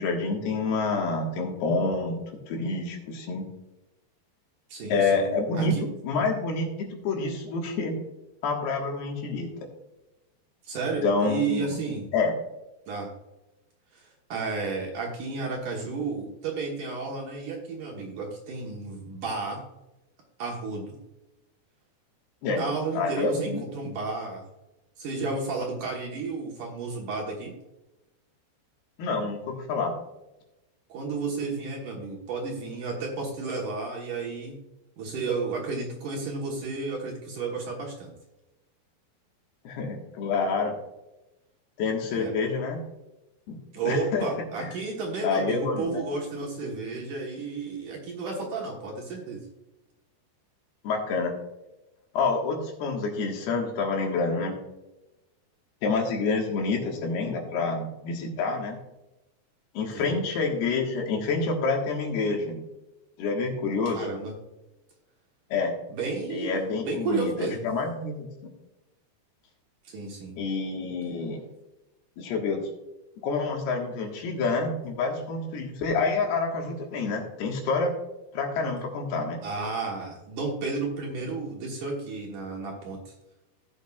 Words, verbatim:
O jardim tem uma tem um ponto turístico, assim. Sim, sim. É é bonito, Aqui mais bonito por isso do que a praia propriamente dita. sério? E Então, assim, é, ah, é, aqui em Aracaju também tem a orla, né? E aqui, meu amigo, aqui tem bar a rodo. Na é, orla inteira você aí encontra um bar. Você já ouviu falar do Cariri, o famoso bar daqui? não, nunca ouvi falar. Quando você vier, meu amigo, pode vir, eu até posso te levar, e aí você, eu acredito, conhecendo você, eu acredito que você vai gostar bastante. Claro, tendo É. cerveja, né? Opa, aqui também, meu Aí é amigo, o povo bonito. gosta de uma cerveja e aqui não vai faltar não, pode ter certeza. Bacana. Ó, outros pontos aqui de Santos, eu tava lembrando, né? Tem umas igrejas bonitas também, dá pra visitar, né? Em frente Uhum. à igreja, em frente à praia tem uma igreja. Já viu? Curioso? Caramba. É. E é Bem, bem bem curioso bonita. Acho que é a mesmo. mais bonita, assim. Sim, sim. E deixa eu ver outros. Como é uma cidade muito antiga, né? Tem vários pontos turísticos. E aí Aracaju também, né? Tem história pra caramba pra contar, né? Ah, Dom Pedro I desceu aqui na, na ponte.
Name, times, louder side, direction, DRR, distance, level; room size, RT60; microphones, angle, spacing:
voice 1, 0.0-2.2 2.5-3.4 4.9-5.8 6.0-8.0 8.4-9.5 11.0-11.8 12.1-12.3 22.4-22.6 22.9-23.6 29.0-29.9 39.6-40.7 41.8-42.8 43.5-43.6 43.8-44.3 44.6-44.7 45.2-46.1 50.8-51.3 52.1-54.5 55.8-58.8 59.7-62.6 63.2-64.1 65.5-65.7 66.3-67.3 67.6-68.1 70.4-71.4 72.2-72.6 73.2-77.9 78.3-79.4, left 4 dB, 70° left, 2 dB, 3.4 m, -27 dB
voice 2, 4.7-5.9 10.6-12.1 12.9-13.1 13.9-19.6 20.4-21.0 22.6-24.5 25.0-27.6 30.9-34.6 35.0-38.1 42.1-42.3 43.7-49.5 59.9-60.1 63.9-64.3 65.9-66.5 66.8-67.7 69.8-70.4 79.4-83.1, right 4 dB, 60° right, -1 dB, 2.4 m, -32 dB
16.5 x 6.5 x 2.4 m, 0.99 s
omnidirectional pair, 4.9 m